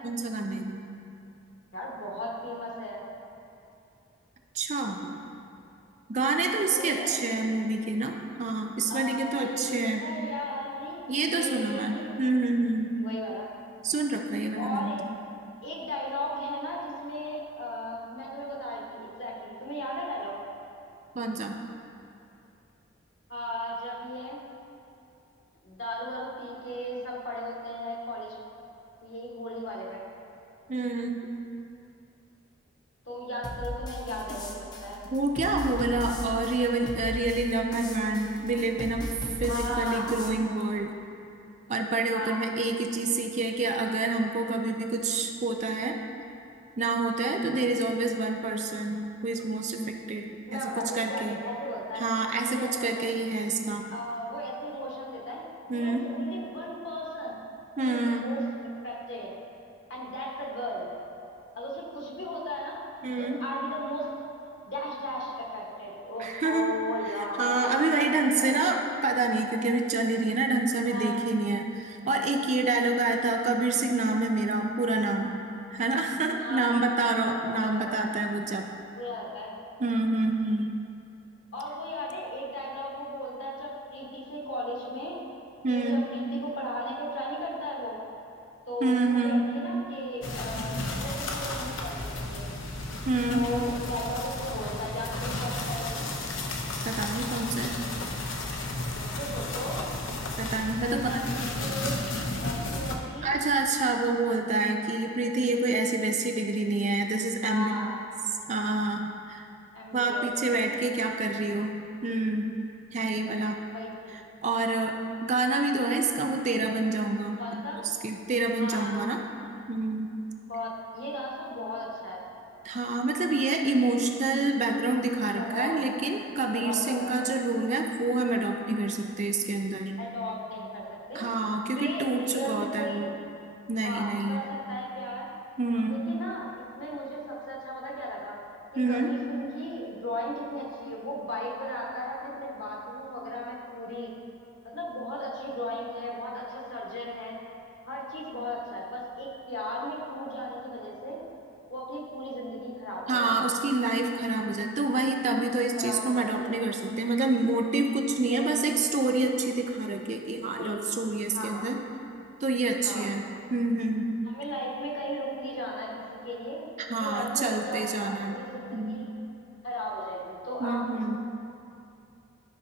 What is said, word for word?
कौन सा गाना है? यार बहुत फेमस है। अच्छा, गाने तो इसके अच्छे हैं मूवी के ना। हाँ, इस वाले के तो अच्छे हैं। मुझे याद नहीं ये तो सुना मैं। तेरी। हम्म हम्म हम्म। वही वाला। सुन रखा है ये वाला और मैंने तो। एक डायलॉग है ना जिसमें अ, मैं तुम्हें बता रही थी एग्जैक्टली exactly, तुम्हें याद है डायलॉग? कौन सा? आ, जब ये दारू वारू पी के सब पड़े होते हैं कॉलेज में, तो यही होली वाले में। हम्म। तुम याद करो, तुम्हें याद है मुझे लगता है। वो क्या वो वाला real really love my brand we live in a physically हाँ ग्रोइंग वर्ल्ड। और बड़े होकर हाँ मैं एक ही चीज़ सीखी है कि अगर हमको कभी भी कुछ होता है ना होता है तो there is always one person who is most affected, ऐसा कुछ करके। राइट, ऐसे होता है। हाँ, ऐसे कुछ करके ही है इसका। आ, वो ऐसे इमोशन देता है, there is hmm only one person who is most hmm affected and that's a girl. अगर उसमें कुछ भी होता है ना, तो आई be the hmm. Most dash dash affected. ओहो हाँ, अभी यार। वही ढंग से ना पता नहीं, क्योंकि अभी चल ही रही है ना ढंग से, अभी देखी हाँ नहीं है। और एक ये डायलॉग आया था, कबीर सिंह नाम है मेरा पूरा नाम, है ना? हाँ नाम बता रहा हूँ, नाम हाँ बताता है वो जब। पूरा आता है। हम्म हम्म हम्म और वो याद है एक डायलॉग वो बोलता है जब प्रीति से कॉलेज में, कि जब प्रीति को हम्म पढ़ाने को ट्राई नहीं करता है वो, तो हम्म वो कहती है ना हम्म कि अ, वो कुछ वो नहीं करती उससे। तो हम्म। डायलॉग ऐसे बोलता है, याद करो कौन सा है वो। पता नहीं कौन सा है। सोचो सोचो। पता नहीं, मैं तो कहा। कि अ, वो कहती है। अच्छा अच्छा, वो बोलता है कि प्रीति ये कोई ऐसी वैसी डिग्री नहीं है, दिस इज हाँ एमबीबीएस। हाँ। वहाँ एमबीबीएस। पीछे बैठ के क्या कर रही हो? हम्म है ये वाला। वही। और गाना भी तो है इसका, वो तेरा बन जाऊंगा। कौन सा? उसके तेरा बन हाँ जाऊंगा ना। हाँ हम्म। बहुत, ये गाना तो बहुत अच्छा है। हाँ, मतलब ये इमोशनल बैकग्राउंड दिखा रखा है, बहुत लेकिन कबीर बहुत सिंह का ज्यादा। जो रोल है वो हम अडॉप्ट नहीं कर सकते इसके अंदर। अडॉप्ट नहीं कर सकते। हाँ, क्योंकि प्रेम टूट चुका जैसे होता है वो। कोई नहीं हाँ कर नहीं। सकता है प्यार। लेकिन ना हम्म इसमें मुझे सबसे अच्छा पता क्या लगा, कि कबीर सिंह हम्म की ड्राइंग कितनी अच्छी है। वो बाइक बनाता है अपने पूरे बाथरूम वगैरह में पूरी, मतलब बहुत अच्छी ड्राइंग है, बहुत अच्छा सर्जन है, हर चीज बहुत अच्छा है। बस एक प्यार में टूट जाने की वजह से वो अपनी पूरी जिंदगी खराब कर हाँ, लेता है। उसकी लाइफ खराब हो जाती, तो वही तभी तो इस चीज खराब को हो हम अडॉप्ट जाती नहीं है। कर सकते। मतलब मोटिव कुछ नहीं है, बस एक स्टोरी अच्छी दिखा रखी है कि हाँ लव स्टोरी है इसके हाँ अंदर, तो ये अच्छी है। हाँ हम्म हम्म। हमें लाइफ में कहीं रुक नहीं जाना है किसी के लिए, क्योंकि हाँ, अगर चलते रुक गए ना जाना तो है। पूरी जिंदगी हम्म खराब हो जाएगी। तो आप हम्म।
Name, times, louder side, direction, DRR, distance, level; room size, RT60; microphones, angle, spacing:
voice 1, 0.0-0.8 4.5-5.1 6.1-10.1 11.1-12.9 13.8-15.2 21.1-21.6 30.7-31.2 35.1-39.0 39.4-40.9 41.7-46.0 46.8-50.2 50.5-51.4 52.0-53.9 55.7-56.0 57.8-58.3 63.0-63.4 66.2-66.8 67.1-75.3 75.7-78.7 79.8-80.8 85.6-86.0 88.8-89.5 93.1-93.4 96.8-97.7 100.4-101.1 103.2-107.7 108.5-109.4 109.9-112.5 112.9-113.6 114.4-119.2 119.7-120.1 122.6-129.9 131.1-133.1 133.7-134.4 135.6-136.1 138.8-139.1 153.1-161.8 162.4-163.3 163.5-164.1 166.8-168.4 168.7-169.1 170.6-171.2, right 3 dB, 35° right, 4 dB, 0.4 m, -28 dB
voice 2, 1.7-3.0 6.7-7.1 8.9-12.0 13.0-13.5 14.6-15.1 15.6-20.4 23.3-24.4 25.6-28.3 29.0-30.0 33.0-35.0 39.5-40.1 42.1-42.4 50.5-52.1 52.4-53.1 53.9-55.4 55.7-57.4 57.8-58.4 58.8-59.3 59.9-60.9 61.6-62.8 63.2-64.1 64.6-68.9 70.9-71.2 76.4-78.0 79.0-79.5 81.5-85.2 85.7-88.0 88.6-92.5 93.3-96.1 99.0-99.9 100.8-102.0 102.4-103.4 107.4-107.9 109.7-110.3 113.7-114.1 117.4-117.9 118.6-119.1 120.5-122.2 125.3-125.8 126.5-127.1 130.0-131.3 131.8-133.0 133.8-135.3 135.8-138.4 138.9-144.1 144.6-147.4 147.8-151.2 151.7-153.5 155.7-156.5 158.2-158.6 159.0-159.1 160.4-160.8 161.3-161.6 162.8-163.1 164.2-166.7 167.0-169.1 169.6-170.9, equal, 60° left, -3 dB, 1.4 m, -36 dB
sound 1, 33.4-40.3, left 1 dB, 20° left, 0.7 m, -38 dB
sound 2, 90.2-103.0, left 2 dB, 80° left, 0.8 m, -33 dB
12.5 x 5.3 x 2.8 m, 2.6 s
head